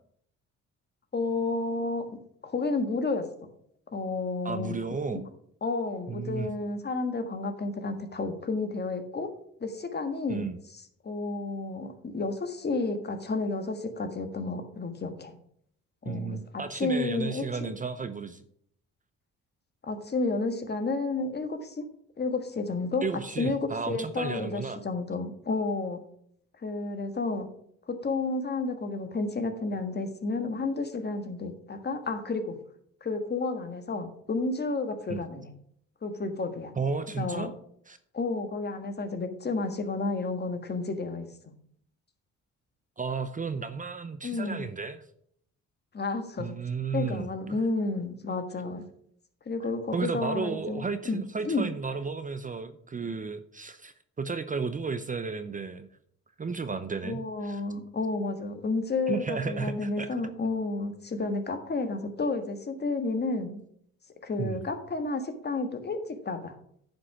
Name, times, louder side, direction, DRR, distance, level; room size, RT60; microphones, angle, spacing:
voice 1, 1.1-2.1 2.4-3.2 3.9-4.8 5.1-5.2 5.6-9.3 9.6-10.5 10.7-15.3 16.0-17.7 19.8-21.9 22.2-23.1 23.4-26.0 26.6-27.5 27.9-32.6 33.0-35.5 36.0-36.7 37.2-37.5 38.1-41.5 44.2-44.7 45.9-46.6 46.9-48.8 49.4-51.7 57.0-63.6 64.2-66.6, left 3 dB, 35° left, 7 dB, 1.5 m, -31 dB
voice 2, 4.4-5.2 6.1-6.5 10.3-10.6 16.0-18.4 23.0-24.8 35.1-35.2 36.8-37.5 37.9-38.0 43.0-45.0 46.4-47.6 49.9-55.9 56.4-57.6 59.1-60.1 64.4-64.6, right 5 dB, 25° right, 11 dB, 0.7 m, -33 dB
9.9 x 5.3 x 5.9 m, 0.67 s
cardioid pair, 90°, 30 cm